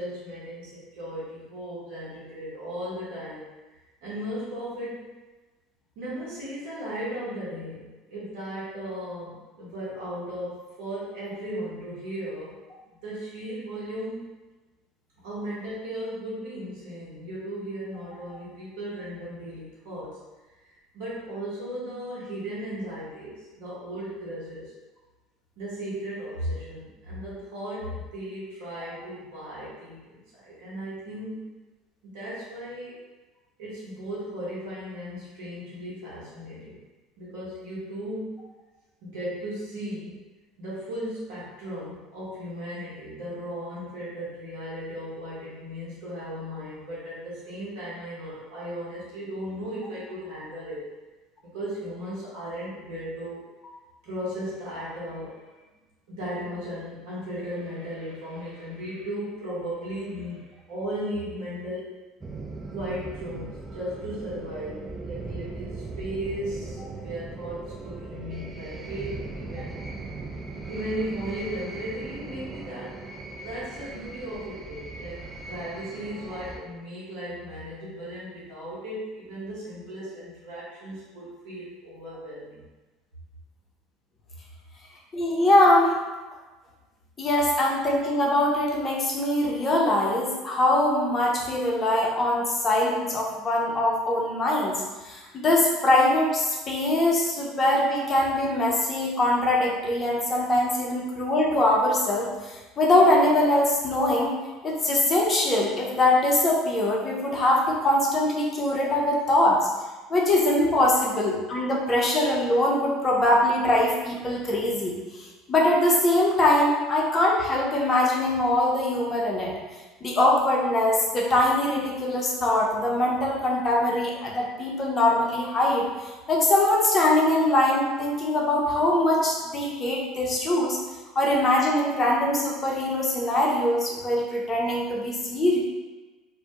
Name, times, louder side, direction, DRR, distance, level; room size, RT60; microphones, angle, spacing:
voice 1, 0.0-3.5 4.0-5.1 6.0-12.6 13.0-14.4 15.2-20.2 20.9-24.7 25.6-31.5 32.0-32.9 33.6-36.8 37.2-38.4 39.0-40.2 40.6-50.9 51.5-53.4 54.0-55.5 56.1-61.9 62.7-69.7 70.7-73.0 73.4-82.6 86.6-86.7, equal, 70° right, -8 dB, 0.9 m, -36 dB
sound 1, 62.2-76.6, right 3 dB, 15° right, 0.4 m, -39 dB
voice 2, 85.1-85.9 87.2-94.7 95.0-104.3 104.6-109.7 110.1-114.9 115.2-119.5 120.0-125.9 126.3-130.8 131.2-135.6, left 1 dB, 35° left, -2 dB, 0.7 m, -22 dB
2.2 x 2.1 x 2.8 m, 1.2 s
hypercardioid pair, 70°, 0 cm